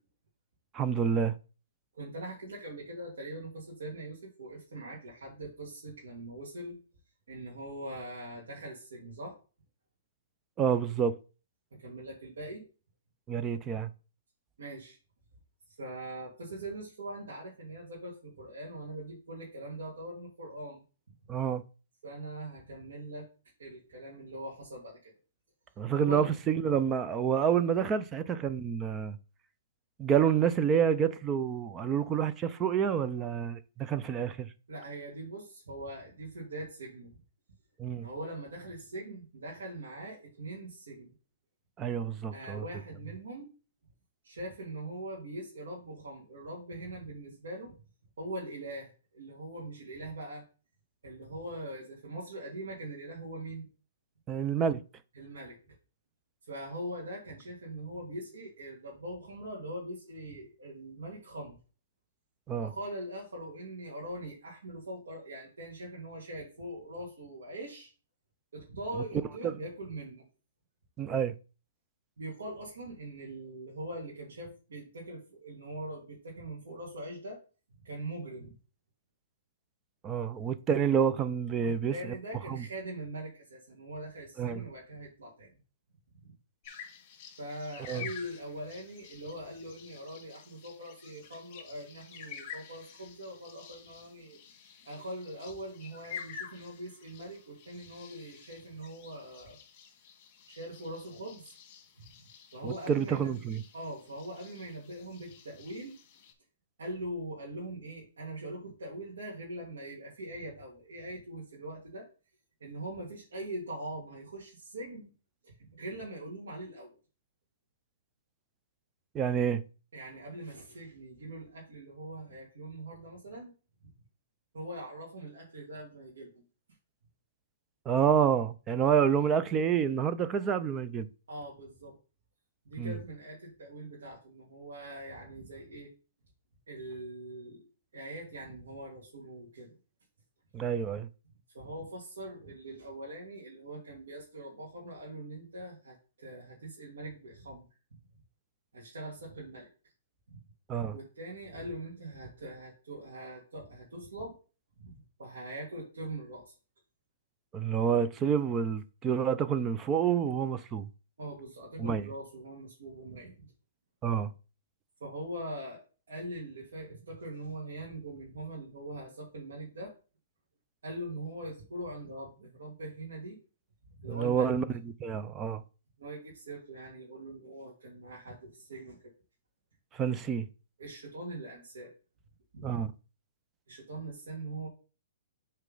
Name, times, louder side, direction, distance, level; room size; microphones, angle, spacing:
voice 1, 0.7-1.3 10.6-11.2 13.3-13.9 21.3-21.6 25.8-29.2 30.0-34.5 37.8-38.1 41.8-42.6 54.3-54.8 62.5-62.7 71.0-71.3 80.0-81.9 82.5-82.6 84.4-84.6 87.9-88.1 102.6-103.6 119.1-119.6 127.9-131.1 132.8-133.0 140.5-141.1 150.7-150.9 157.5-160.9 161.8-162.1 164.0-164.3 174.1-175.6 179.9-180.5 182.6-182.9, right 8 dB, 20° right, 0.5 m, -28 dB
voice 2, 1.9-6.8 7.3-9.4 11.8-12.6 14.6-15.0 15.7-20.8 22.0-23.3 23.6-25.1 25.9-26.3 34.7-37.2 38.0-41.1 42.3-43.5 44.2-47.7 48.2-50.4 51.0-53.7 55.1-55.7 56.4-61.6 62.6-67.9 68.5-70.2 72.2-77.4 77.8-78.5 81.6-85.5 86.2-86.3 87.4-94.4 94.8-99.6 100.5-101.5 102.0-102.1 102.5-103.3 103.7-105.9 106.8-112.1 112.6-115.1 115.4-116.9 119.9-123.5 124.5-126.5 131.3-132.0 132.6-135.9 136.7-137.6 137.9-139.7 141.5-147.6 148.7-149.7 150.3-150.4 150.9-154.3 154.8-156.4 161.2-163.5 165.0-169.9 170.8-173.4 174.0-174.6 176.0-179.1 180.8-181.9 182.5-182.7 183.7-184.7, right 1 dB, 85° right, 2.9 m, -42 dB
sound 1, 86.6-106.3, left 8 dB, 35° left, 2.4 m, -50 dB
8.1 x 4.3 x 3.9 m
hypercardioid pair, 150°, 0 cm